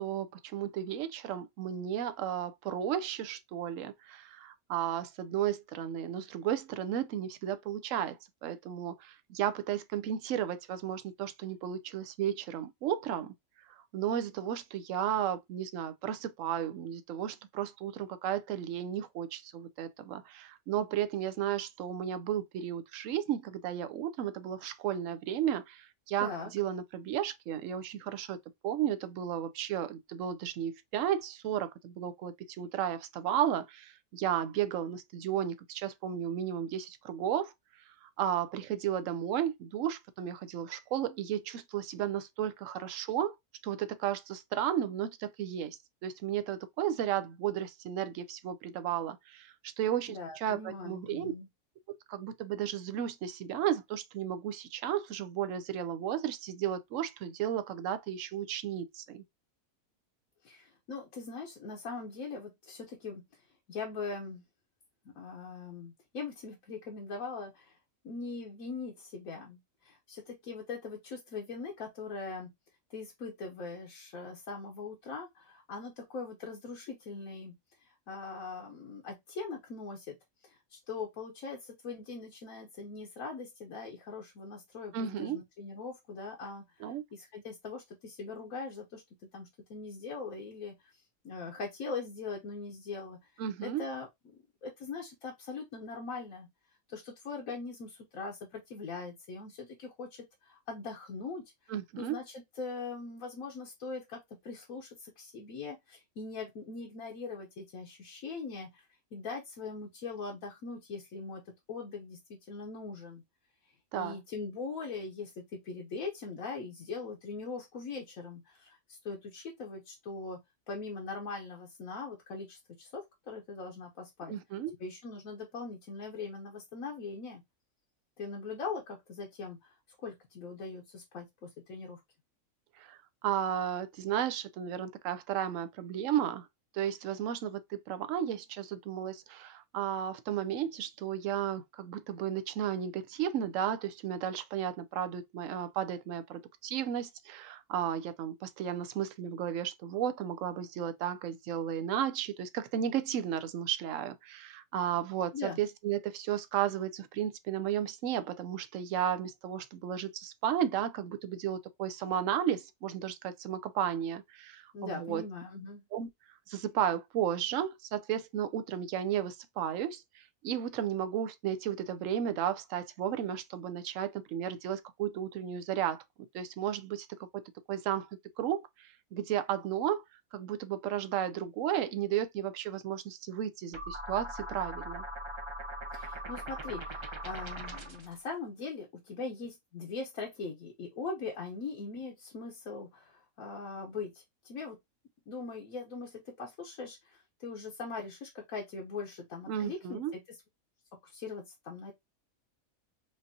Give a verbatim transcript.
то почему-то вечером мне, а, проще, что ли, а, с одной стороны, но с другой стороны это не всегда получается. Поэтому я пытаюсь компенсировать, возможно, то, что не получилось вечером, утром, но из-за того, что я, не знаю, просыпаю, из-за того, что просто утром какая-то лень, не хочется вот этого. Но при этом я знаю, что у меня был период в жизни, когда я утром, это было в школьное время, я Так. ходила на пробежки, я очень хорошо это помню, это было вообще, это было даже не в пять сорок, это было около пяти утра, я вставала, я бегала на стадионе, как сейчас помню, минимум десять кругов, а, приходила домой, душ, потом я ходила в школу, и я чувствовала себя настолько хорошо, что вот это кажется странным, но это так и есть. То есть мне это такой заряд бодрости, энергии всего придавало, что я очень Да, скучаю по этому понимаю. времени. Мгм. И вот как будто бы даже злюсь на себя за то, что не могу сейчас, уже в более зрелом возрасте, сделать то, что делала когда-то еще ученицей. Ну, ты знаешь, на самом деле, вот все-таки я бы, ам, я бы тебе порекомендовала не винить себя. Все-таки вот это вот чувство вины, которое ты испытываешь э, с самого утра, оно такой вот разрушительный ам, оттенок носит, что получается твой день начинается не с радости, да, и хорошего настроя пойдешь Мгм. на тренировку, да, а Ну, исходя из того, что ты себя ругаешь за то, что ты там что-то не сделала или э, хотела сделать, но не сделала. мгм. Это, это, знаешь, это абсолютно нормально. То, что твой организм с утра сопротивляется, и он все-таки хочет отдохнуть, ну, Мгм. значит, э, возможно, стоит как-то прислушаться к себе и не, иг- не игнорировать эти ощущения и дать своему телу отдохнуть, если ему этот отдых действительно нужен. И Да. тем более, если ты перед этим, да, и сделала тренировку вечером, стоит учитывать, что помимо нормального сна, вот количество часов, которые ты должна поспать, Мгм. тебе еще нужно дополнительное время на восстановление. Ты наблюдала как-то за тем, сколько тебе удается спать после тренировки? А, ты знаешь, это, наверно, такая вторая моя проблема. То есть, возможно, вот ты права. Я сейчас задумалась, а, в том моменте, что я как будто бы начинаю негативно, да, то есть у меня дальше, понятно, прадует моя падает моя продуктивность. А, я там постоянно с мыслями в голове, что вот, а могла бы сделать так, а сделала иначе. То есть как-то негативно размышляю. А, вот, Да. соответственно, это все сказывается, в принципе, на моем сне, потому что я вместо того, чтобы ложиться спать, да, как будто бы делаю такой самоанализ, можно даже сказать, самокопание. Да, Вот. понимаю. Мгм. Потом засыпаю позже, соответственно, утром я не высыпаюсь, и утром не могу с найти вот это время, да, встать вовремя, чтобы начать, например, делать какую-то утреннюю зарядку. То есть, может быть, это какой-то такой замкнутый круг, где одно как будто бы порождает другое и не дает мне вообще возможности выйти из этой ситуации правильно. Ну смотри, ам, на самом деле у тебя есть две стратегии, и обе они имеют смысл, а, быть. Тебе вот, думаю, я думаю, если ты послушаешь, ты уже сама решишь, какая тебе больше там Мгм. откликнется, и ты сможешь сфокусироваться там на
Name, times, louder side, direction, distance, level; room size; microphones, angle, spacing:
voice 1, 0.0-13.3 13.9-28.4 28.6-37.5 38.0-43.4 43.6-51.3 52.1-59.2 84.9-85.4 86.8-87.0 93.4-93.8 101.7-102.2 113.9-114.2 124.3-124.7 132.8-133.0 133.2-136.5 136.7-165.2 165.9-166.1 166.5-176.0 176.3-177.4 177.7-178.1 178.4-180.0 180.3-185.0 199.5-200.1, right 10 dB, 70° right, 0.9 m, -34 dB
voice 2, 26.2-26.5 50.1-51.5 60.4-63.4 63.7-64.4 65.1-67.8 68.0-72.5 72.9-77.5 77.8-80.2 80.4-89.0 89.3-93.2 93.6-94.1 94.6-96.5 96.9-108.9 109.1-111.4 111.7-113.2 113.7-120.4 120.7-124.3 124.8-127.4 128.2-129.7 130.0-132.0 155.3-155.6 164.7-165.9 185.9-194.8 195.3-200.4 201.0-201.9, left 4 dB, 70° left, 1.3 m, -41 dB
sound 1, 183.7-188.1, right 1 dB, 40° right, 0.4 m, -40 dB
5.1 x 2.7 x 2.7 m
omnidirectional pair, 1.5 m